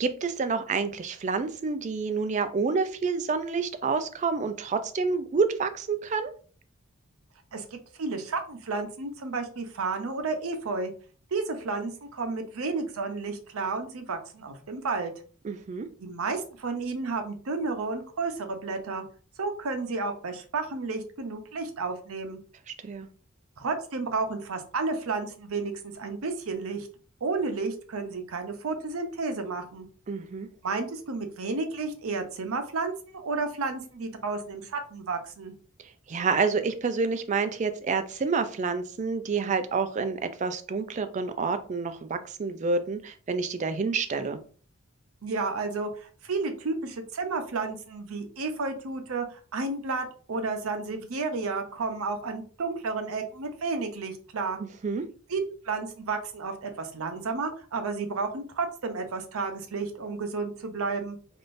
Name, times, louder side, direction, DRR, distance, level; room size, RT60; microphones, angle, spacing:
voice 1, 0.0-6.3 15.4-15.9 22.8-23.1 30.1-30.5 36.1-44.4 54.6-55.0, right 4 dB, 35° right, 10 dB, 0.3 m, -28 dB
voice 2, 7.5-10.9 11.3-15.1 16.0-19.0 19.4-22.4 23.6-26.9 27.2-29.9 30.6-35.5 45.2-54.6 55.3-61.2, right 4 dB, 85° right, 5 dB, 0.6 m, -32 dB
3.6 x 2.5 x 2.5 m, 0.41 s
head